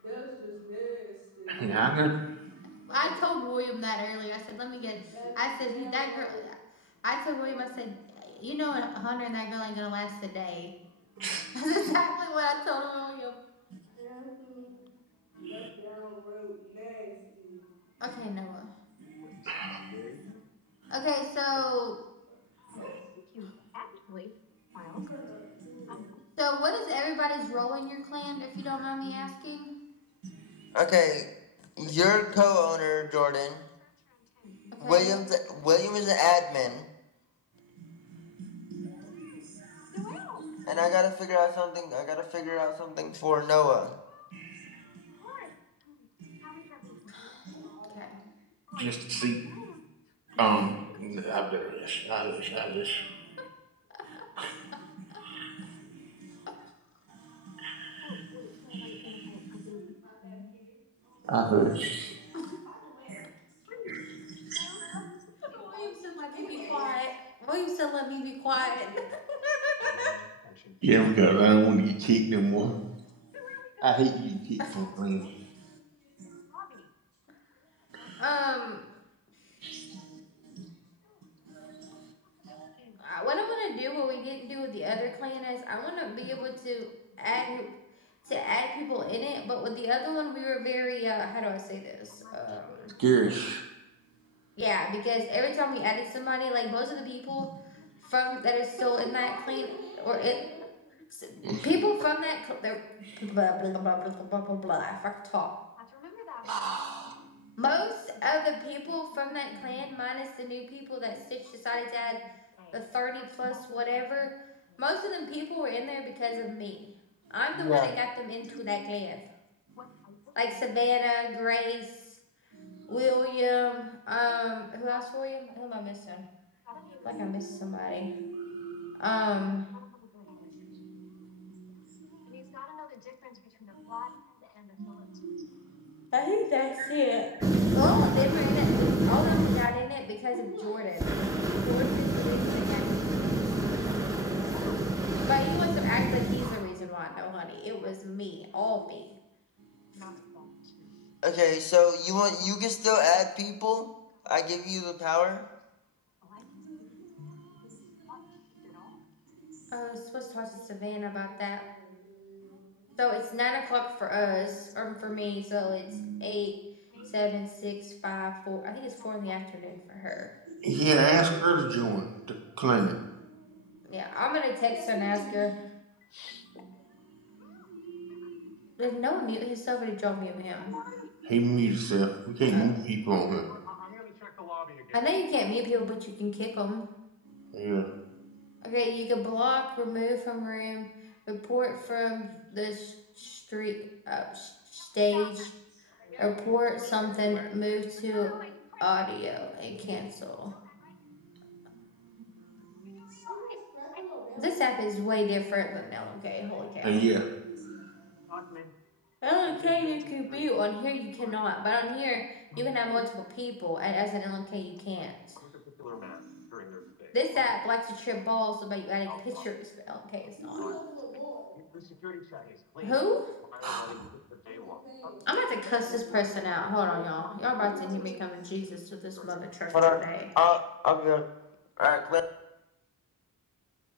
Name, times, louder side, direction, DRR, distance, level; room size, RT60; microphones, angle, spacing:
voice 1, 0.0-1.6 4.8-6.5 7.4-7.7 8.2-8.5 12.1-12.2 12.6-14.8 15.4-17.7 20.0-20.4 20.9-21.0 22.8-22.9 24.9-26.1 47.5-48.2 53.2-53.3 56.3-56.4 59.7-61.3 62.6-63.2 66.3-66.9 76.0-76.5 80.0-80.1 80.7-80.8 98.8-100.7 139.0-139.6 140.2-140.9 159.8-163.0 168.5-168.6 170.4-170.5 170.9-171.9 174.7-175.5 195.7-195.9 199.4-200.0 200.3-200.4 203.1-204.6 220.5-221.6 224.5-225.2 227.6-228.5, right 2 dB, 60° right, -6 dB, 2.5 m, -43 dB
voice 2, 1.5-2.9 11.2-11.8 15.4-15.5 19.0-20.1 30.2-30.3 30.6-30.8 37.8-40.8 44.3-44.8 45.4-45.5 46.2-47.0 47.5-47.7 48.7-49.8 50.3-53.2 54.1-54.9 55.2-56.4 57.4-59.7 61.2-62.6 63.1-63.2 63.8-65.1 70.8-72.7 73.8-75.5 76.3-76.4 77.9-78.2 79.6-80.2 80.6-80.7 81.5-82.0 82.4-82.7 93.0-93.6 97.4-97.5 101.4-101.7 103.2-103.4 106.4-107.3 118.5-118.8 122.5-122.9 127.1-129.1 130.3-131.2 131.5-131.7 132.1-132.2 133.7-134.1 134.8-135.5 136.8-136.9 146.4-146.6 148.5-148.6 150.0-150.6 156.6-157.1 158.7-158.8 159.4-159.5 165.9-166.4 167.0-167.1 170.5-172.9 177.5-178.5 180.7-183.5 187.3-188.7 201.4-201.7 202.4-203.0 206.8-207.9 208.3-208.4 216.0-216.4 220.4-220.6 223.6-224.1, right 4 dB, 80° right, 5 dB, 0.7 m, -30 dB
voice 3, 2.9-5.0 5.4-6.5 7.0-7.9 8.2-10.7 11.5-13.3 18.0-18.7 20.9-22.0 26.4-29.7 34.8-35.2 47.1-47.5 48.0-48.1 54.2-54.3 62.3-62.6 65.4-67.1 67.4-70.2 74.6-74.8 78.2-78.8 83.0-86.9 87.2-87.7 88.3-92.9 94.6-97.5 98.1-99.7 100.0-100.4 101.1-102.8 103.2-105.5 107.6-112.2 112.7-114.3 114.8-116.9 117.3-119.2 120.4-121.9 122.9-126.3 127.0-128.1 129.0-129.7 136.1-137.3 137.8-140.4 140.6-141.0 141.6-143.3 145.2-149.1 159.7-161.6 163.0-165.9 166.2-166.5 167.1-170.3 173.9-175.5 178.8-180.8 182.5-182.7 184.9-186.9 188.6-190.9 191.3-193.8 194.1-195.5 196.2-198.4 198.8-200.5 204.4-207.1 209.2-212.2 212.6-215.4 217.1-220.6 222.8-223.3 225.3-229.7 230.0-230.2, left 3 dB, 35° left, 5 dB, 0.6 m, -31 dB
voice 4, 19.6-20.4 22.7-22.8 23.4-23.5 23.7-24.3 24.7-25.0 25.9-26.1 29.0-29.3 30.7-31.3 31.8-33.7 34.4-36.9 39.9-44.3 45.2-45.5 46.4-46.8 47.5-47.7 48.7-48.9 49.3-49.7 52.6-52.7 54.7-54.8 58.0-59.8 60.2-60.5 63.7-63.9 64.6-64.8 65.7-66.0 68.6-68.7 73.3-73.7 75.2-75.3 76.5-76.8 82.8-82.9 92.2-92.4 92.7-92.9 105.9-106.6 109.7-109.8 112.6-112.8 117.6-117.9 119.8-120.2 124.2-124.3 124.9-125.0 126.7-127.4 130.1-130.2 132.3-134.1 134.6-134.7 135.0-135.1 141.3-141.4 144.4-144.8 147.8-147.9 149.9-150.4 151.2-153.9 154.3-155.5 156.3-156.4 157.2-157.3 158.1-158.2 158.8-158.9 165.1-165.2 167.0-167.1 176.1-176.4 180.6-181.1 183.1-183.2 183.7-184.8 195.1-195.3 196.1-196.2 196.8-196.9 197.3-197.5 198.1-198.5 198.7-198.8 203.2-203.3 206.2-206.4 208.3-208.7 210.3-210.4 211.2-211.3 212.5-212.7 215.0-215.1 215.8-216.2 216.5-217.2 219.1-219.2 220.6-220.7 222.0-222.9 223.6-224.0 224.5-224.8 226.9-227.0 227.7-227.8 229.2-229.3 229.7-230.0 230.4-231.2 231.8-232.2, left 9 dB, 85° left, 11 dB, 0.5 m, -29 dB
sound 1, 137.4-139.6 141.0-146.5, right 1 dB, 10° right, 0.4 m, -27 dB
8.2 x 5.3 x 2.8 m, 0.89 s
wide cardioid pair, 120°, 34 cm